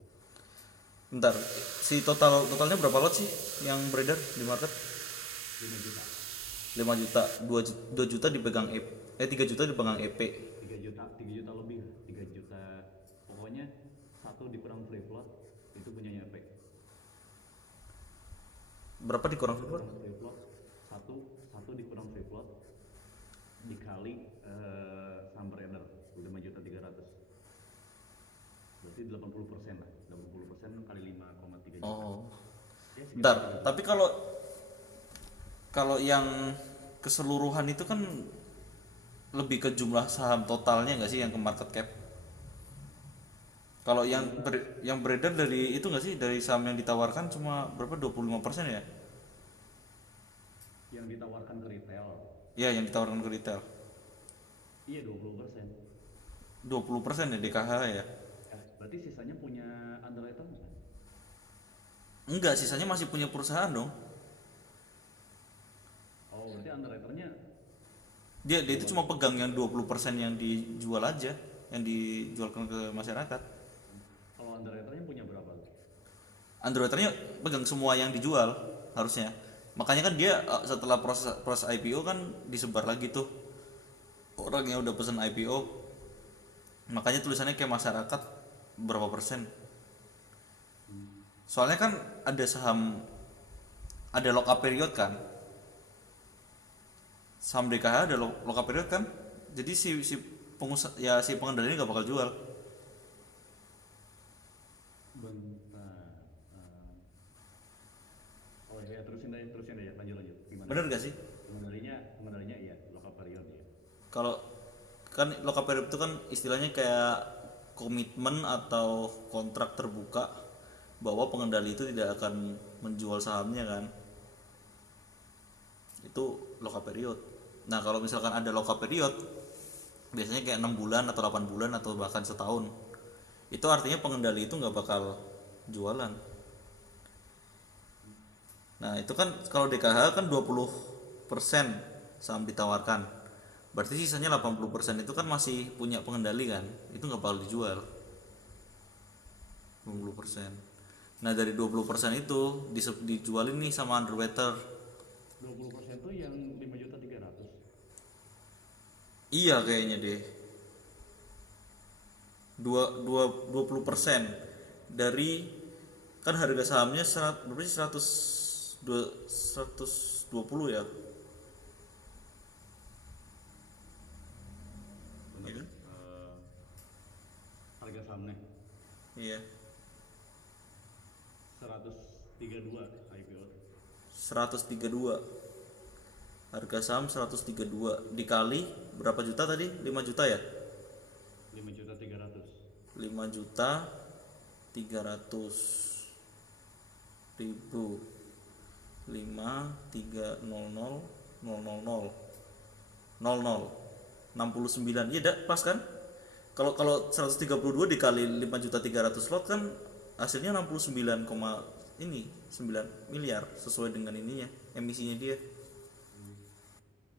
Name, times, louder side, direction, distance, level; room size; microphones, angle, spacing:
voice 1, 0.4-0.7 1.1-4.9 6.7-8.9 9.2-10.5 19.0-19.8 31.8-32.4 32.8-38.4 38.9-43.4 43.8-48.9 52.6-53.7 56.6-58.1 62.3-64.0 68.4-71.4 71.7-73.5 76.6-78.6 78.9-83.7 84.4-85.8 86.9-88.3 88.8-89.5 91.5-93.0 94.1-95.2 97.4-99.2 99.5-100.2 100.6-102.4 110.7-111.1 114.1-114.5 115.1-117.3 117.8-123.9 126.0-127.2 127.6-129.3 129.5-135.3 135.7-136.2 138.8-141.0 141.3-141.9 142.2-147.9 149.9-150.6 150.9-154.7 159.3-160.3 162.6-165.5 166.2-171.0 173.6-176.0 179.1-179.5 184.1-185.4 186.5-190.5 193.0-193.9 194.7-196.2 197.3-198.0 199.1-201.1 201.4-202.2 203.2-203.8 204.3-205.9 206.2-209.8 210.2-215.5, left 2 dB, 15° left, 0.6 m, -32 dB
sound 1, 1.3-7.4, right 11 dB, 90° right, 0.9 m, -40 dB
voice 2, 5.6-6.1 10.6-12.8 13.3-13.7 14.2-15.2 15.7-16.4 19.5-20.4 20.8-21.2 21.5-22.5 23.6-25.9 26.1-26.9 28.8-32.1 33.0-33.8 44.1-44.6 50.9-52.3 54.9-55.7 58.5-60.8 66.3-67.4 68.7-69.0 73.9-74.0 74.4-75.6 90.9-91.2 105.1-107.0 108.7-110.9 111.5-113.6 138.0-138.1 144.3-145.3 149.8-150.5 155.4-157.5 163.7-164.4 164.7-164.9 175.3-176.5 177.8-178.4 181.5-183.6 191.5-192.6 216.1-216.4, left 2 dB, 80° left, 1.3 m, -46 dB
23.5 x 13.0 x 2.5 m
head